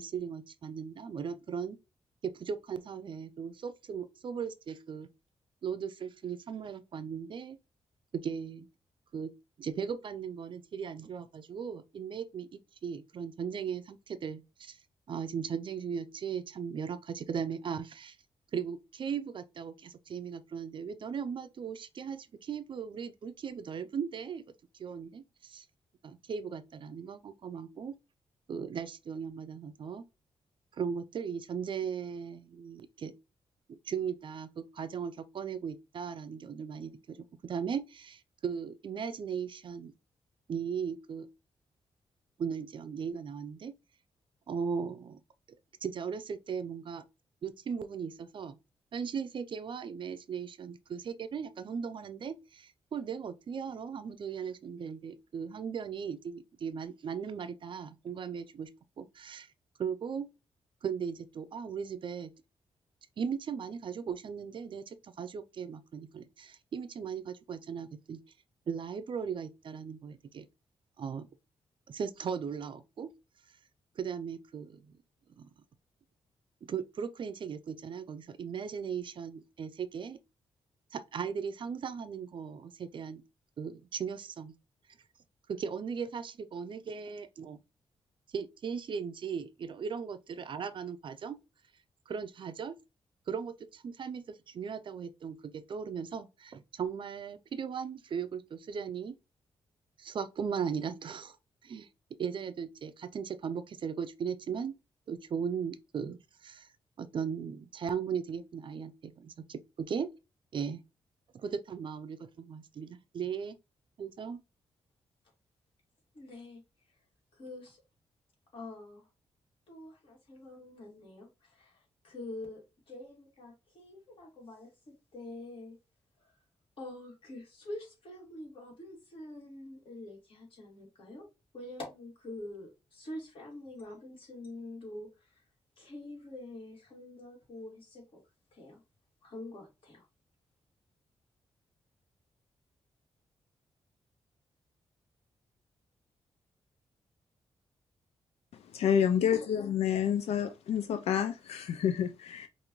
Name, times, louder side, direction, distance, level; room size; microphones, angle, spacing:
voice 1, 0.0-1.8 2.2-5.1 5.6-7.6 8.1-8.7 9.1-9.3 9.6-12.5 12.8-14.8 15.1-18.2 18.5-24.4 24.8-25.7 26.0-27.9 28.5-30.0 30.7-33.1 33.7-37.2 37.4-39.9 40.5-41.3 42.4-43.7 44.5-45.2 45.8-47.0 47.4-48.6 48.9-58.7 59.0-59.5 59.8-60.3 60.8-62.3 63.2-68.2 68.7-70.5 71.0-71.3 71.9-73.1 74.0-75.0 75.4-75.5 76.7-80.2 80.9-83.2 83.6-84.5 85.5-87.6 88.3-91.4 92.1-92.7 93.3-99.2 100.0-101.4 101.6-101.9 102.2-104.7 105.1-106.7 107.0-110.1 110.5-110.8 111.3-113.6 114.0-114.4, right 7 dB, 50° right, 0.4 m, -37 dB
voice 2, 116.1-116.6 117.3-117.8 118.5-119.1 119.7-125.8 126.2-126.3 126.8-131.3 131.5-135.4 135.8-138.2 138.5-138.8 139.2-140.1, left 1 dB, 55° left, 2.3 m, -46 dB
voice 3, 148.7-152.5, left 8 dB, 85° left, 0.4 m, -29 dB
5.0 x 2.6 x 3.0 m
cardioid pair, 115°, 11 cm